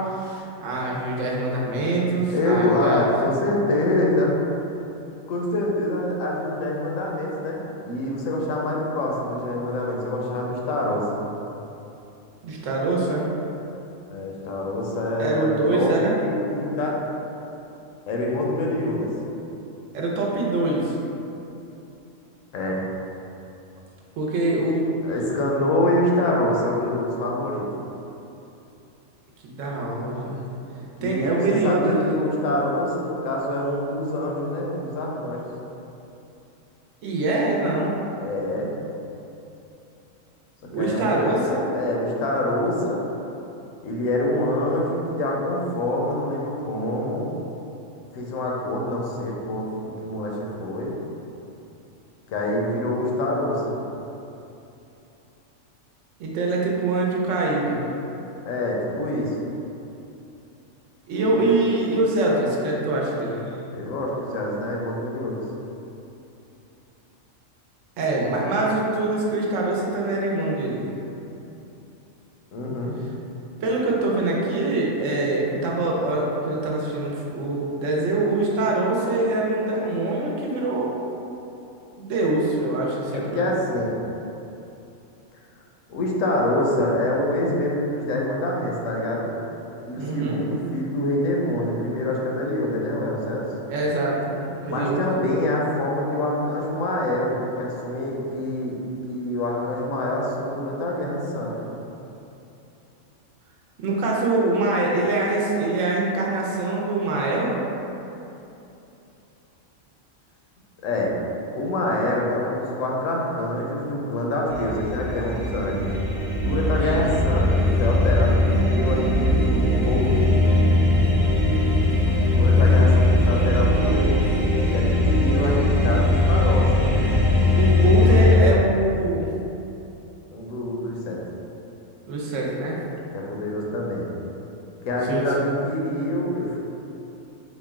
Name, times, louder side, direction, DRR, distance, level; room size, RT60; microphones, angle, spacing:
voice 1, 0.0-3.0 12.4-13.3 15.2-16.2 19.9-21.0 24.2-24.9 29.4-30.4 31.0-32.0 37.0-37.9 40.7-41.7 56.2-57.8 61.1-63.5 68.0-70.9 73.6-80.9 82.0-83.5 90.0-90.4 93.7-95.0 103.8-107.5 116.8-117.0 127.6-129.3 132.0-132.8 135.1-135.3, right 2 dB, 75° right, -3 dB, 1.0 m, -24 dB
voice 2, 2.3-4.4 5.3-11.3 14.1-15.9 16.2-17.0 18.1-19.1 22.5-22.8 25.0-27.7 31.0-35.5 38.2-38.7 40.6-43.0 43.8-47.3 48.1-51.0 52.3-53.8 58.5-59.3 61.3-61.5 63.7-65.4 72.5-73.0 83.1-84.0 85.9-89.3 89.8-93.5 94.7-98.8 99.1-101.7 110.8-111.1 111.5-115.9 116.4-120.3 122.3-126.9 130.3-131.2 133.1-134.1 134.8-136.6, left 1 dB, 80° left, -1 dB, 1.0 m, -25 dB
sound 1, 114.5-128.3, left 2 dB, 5° right, 0.3 m, -20 dB
4.2 x 2.1 x 3.5 m, 2.9 s
omnidirectional pair, 1.4 m